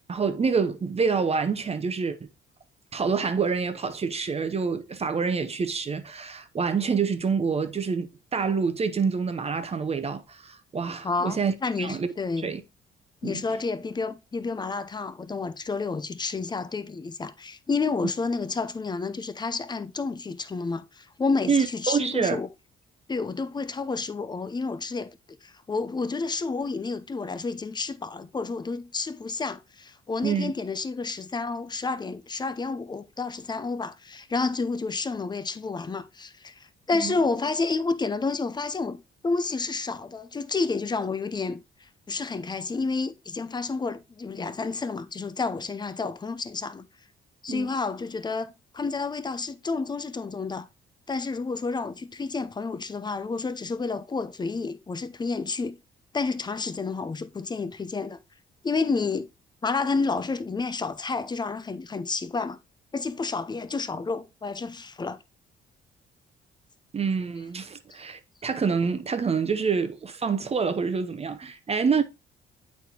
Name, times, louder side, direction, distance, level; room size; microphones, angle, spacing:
voice 1, 0.1-2.3 2.9-12.1 12.4-12.6 13.2-13.4 21.5-22.4 30.2-30.5 36.9-37.1 47.5-47.7 66.9-72.0, right 5 dB, 30° right, 0.7 m, -27 dB
voice 2, 11.0-12.5 13.2-22.5 23.1-25.2 25.4-41.6 42.1-46.9 47.4-50.7 51.1-55.8 56.1-58.2 58.6-59.3 59.6-62.6 62.9-65.2, left 4 dB, 20° left, 0.5 m, -30 dB
8.2 x 4.2 x 2.8 m
cardioid pair, 90°, 20 cm